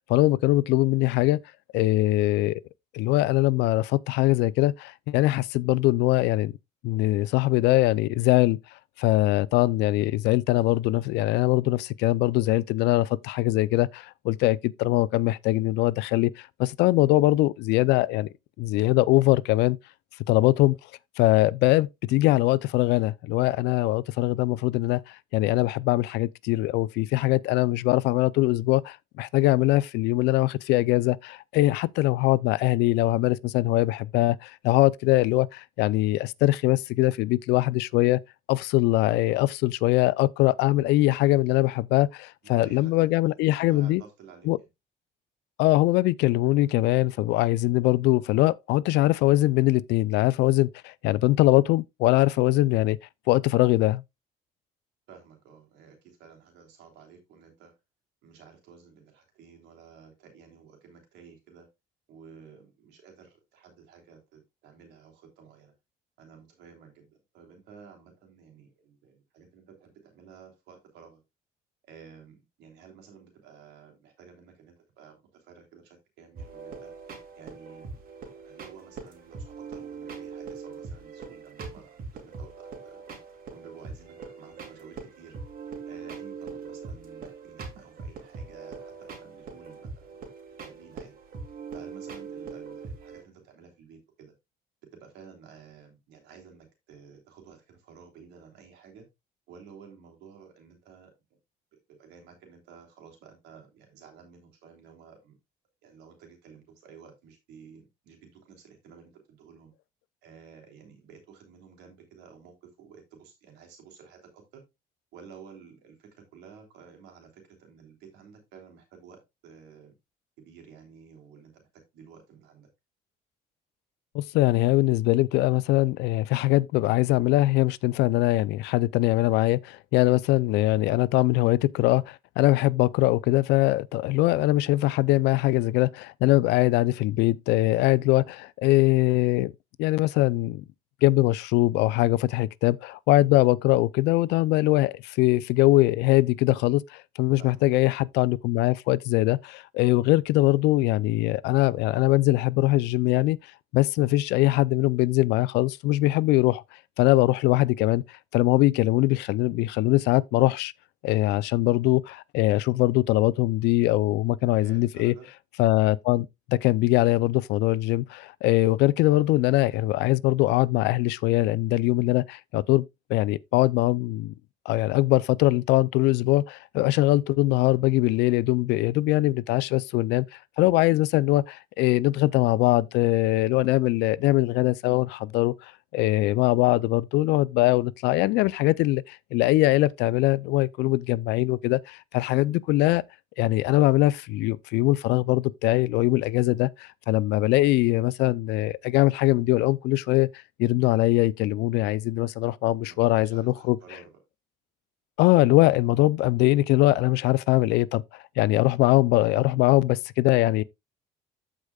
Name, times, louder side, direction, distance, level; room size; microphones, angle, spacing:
voice 1, 0.1-1.4 1.7-2.6 2.9-6.5 6.8-8.6 9.0-18.3 18.6-19.8 20.3-20.8 21.2-38.2 38.5-44.0 44.5-44.6 45.6-53.0 53.3-54.0 124.1-139.5 139.8-140.6 141.0-153.4 153.7-156.6 157.0-160.7 161.0-165.1 165.6-174.3 174.7-180.2 180.6-193.0 193.4-200.3 200.6-203.8 205.2-210.6, left 17 dB, 85° left, 0.5 m, -22 dB
voice 2, 42.4-44.5 55.1-57.7 58.2-61.7 62.1-65.7 66.2-71.2 71.8-76.9 77.3-78.0 78.3-83.0 83.5-85.3 85.9-90.1 90.6-91.1 91.7-94.3 94.9-99.1 99.5-101.1 101.7-105.4 105.8-109.7 110.2-114.6 115.1-119.9 120.4-122.7 147.4-147.9 164.6-165.3 202.8-204.2, right 6 dB, 90° right, 3.2 m, -52 dB
sound 1, 76.4-93.2, right 5 dB, 55° right, 2.6 m, -41 dB
14.5 x 5.1 x 2.3 m
cardioid pair, 110°, 17 cm